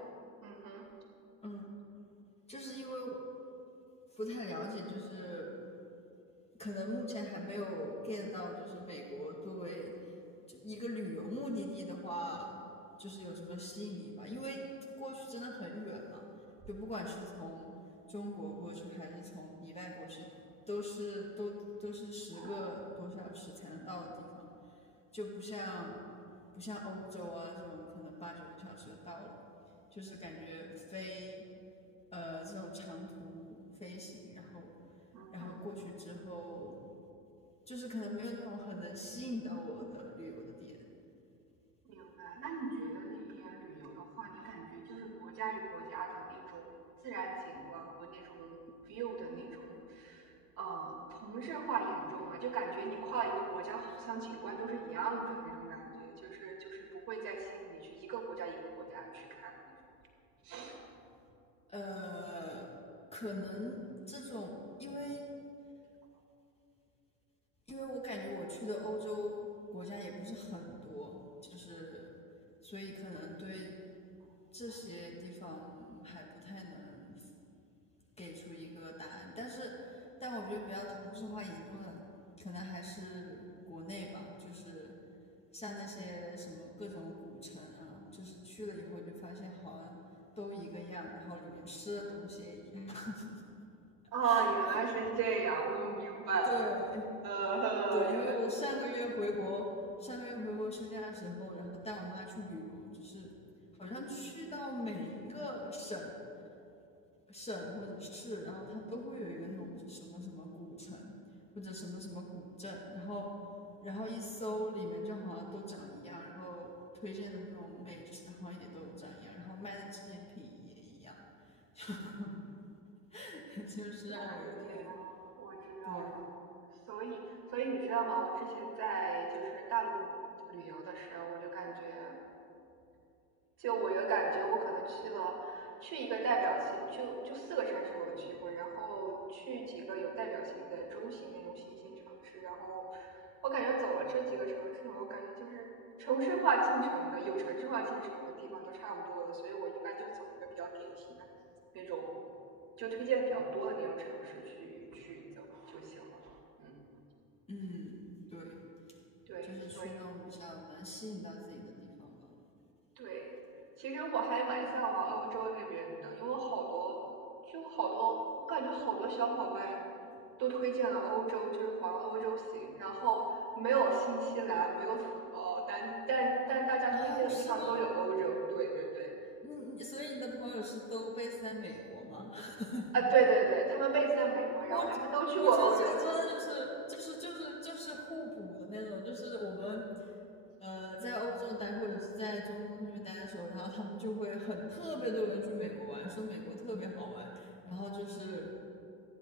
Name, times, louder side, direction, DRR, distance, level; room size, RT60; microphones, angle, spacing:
voice 1, 0.4-0.8 22.4-22.6 35.1-35.6 41.8-46.7 47.0-48.6 48.9-50.2 50.6-59.5 60.4-60.8 94.1-96.6 97.2-98.4 124.2-126.3 126.9-130.1 130.5-132.2 133.6-145.7 146.0-151.3 151.7-152.1 152.8-156.7 159.3-160.0 163.0-163.3 163.8-167.0 167.5-169.9 170.4-179.1 182.9-186.0, right 4 dB, 50° right, 1 dB, 2.5 m, -35 dB
voice 2, 2.5-3.2 4.1-5.5 6.6-10.1 10.5-12.6 13.0-14.6 15.0-16.3 16.7-17.7 18.1-20.3 20.7-21.5 21.8-24.5 25.1-26.0 26.5-29.3 29.9-31.4 32.1-34.7 35.3-36.8 37.7-40.8 53.9-54.1 61.7-62.7 63.1-63.8 64.1-64.5 64.8-65.3 67.7-69.5 69.7-72.1 72.6-73.7 74.5-77.3 78.2-82.0 82.4-84.9 85.5-90.0 90.4-93.4 94.2-94.8 96.5-97.0 97.9-99.7 100.0-103.3 103.8-106.1 107.3-111.1 111.6-113.3 113.8-122.5 123.1-124.9 125.8-126.1 157.5-158.6 159.4-162.2 176.9-177.8 179.4-182.9 184.7-184.9 185.4-190.1 190.6-198.5, left 1 dB, 15° left, -1 dB, 2.1 m, -42 dB
14.0 x 10.5 x 5.4 m, 2.7 s
hypercardioid pair, 85°, 48 cm